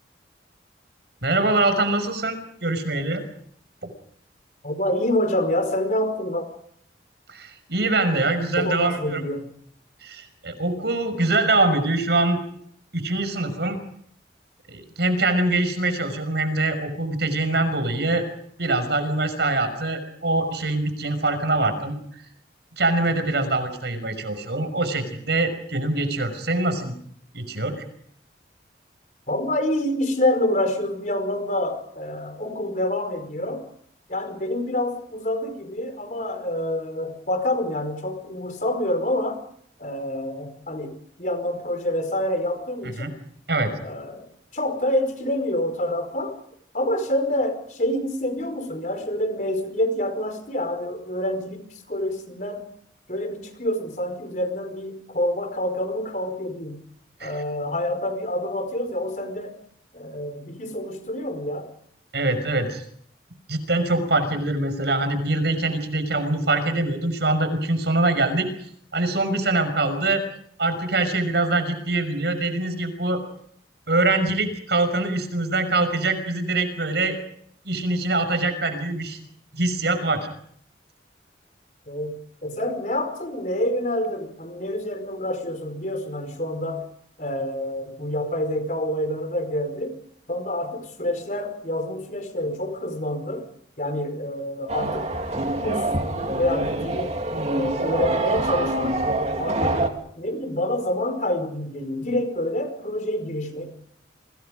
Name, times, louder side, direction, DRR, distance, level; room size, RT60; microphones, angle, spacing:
voice 1, 1.2-3.2 3.8-3.9 7.3-9.2 10.0-12.4 12.9-13.8 14.7-18.3 18.6-22.2 22.8-26.9 27.3-27.8 43.0-43.1 43.5-43.7 57.2-57.4 62.1-62.8 63.5-68.5 68.9-70.2 70.6-73.2 73.9-77.2 77.7-79.2 79.6-80.3, right 2 dB, 65° right, 9 dB, 5.8 m, -23 dB
voice 2, 4.6-6.4 8.6-9.5 29.3-33.6 34.1-39.4 39.8-43.2 43.8-44.3 44.5-46.3 46.7-51.6 51.9-52.7 53.1-56.8 57.2-59.6 59.9-61.7 81.9-86.9 87.2-90.0 90.3-93.5 93.8-97.1 97.5-99.0 99.4-99.8 100.2-103.7, left 1 dB, 45° left, 7 dB, 4.8 m, -27 dB
sound 1, 94.7-99.9, right 2 dB, 35° right, 2.8 m, -25 dB
29.5 x 24.5 x 5.1 m, 0.66 s
head